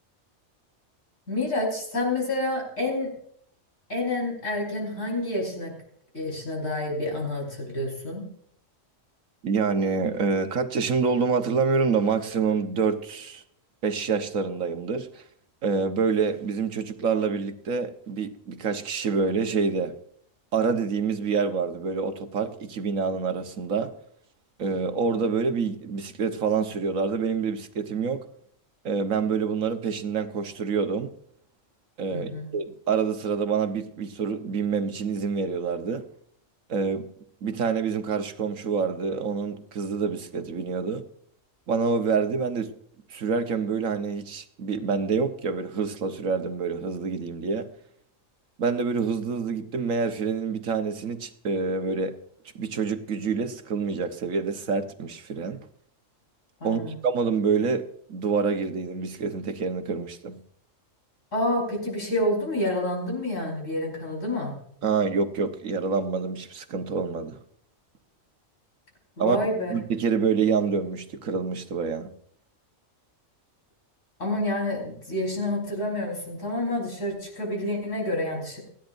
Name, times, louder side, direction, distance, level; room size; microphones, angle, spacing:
voice 1, 1.3-3.1 3.9-5.7 6.1-8.2 32.1-32.5 56.6-57.0 61.3-64.6 69.2-69.7 74.2-78.6, left 1 dB, 70° left, 5.3 m, -28 dB
voice 2, 9.4-13.4 13.8-15.2 15.6-19.9 20.5-23.9 24.6-28.2 28.8-31.1 32.0-36.0 36.7-37.1 37.4-41.0 41.7-42.7 43.1-47.7 48.6-52.2 52.5-55.6 56.6-60.4 64.8-67.4 69.2-69.4 69.7-72.1, right 5 dB, 80° right, 1.5 m, -27 dB
29.5 x 10.0 x 2.6 m
omnidirectional pair, 1.4 m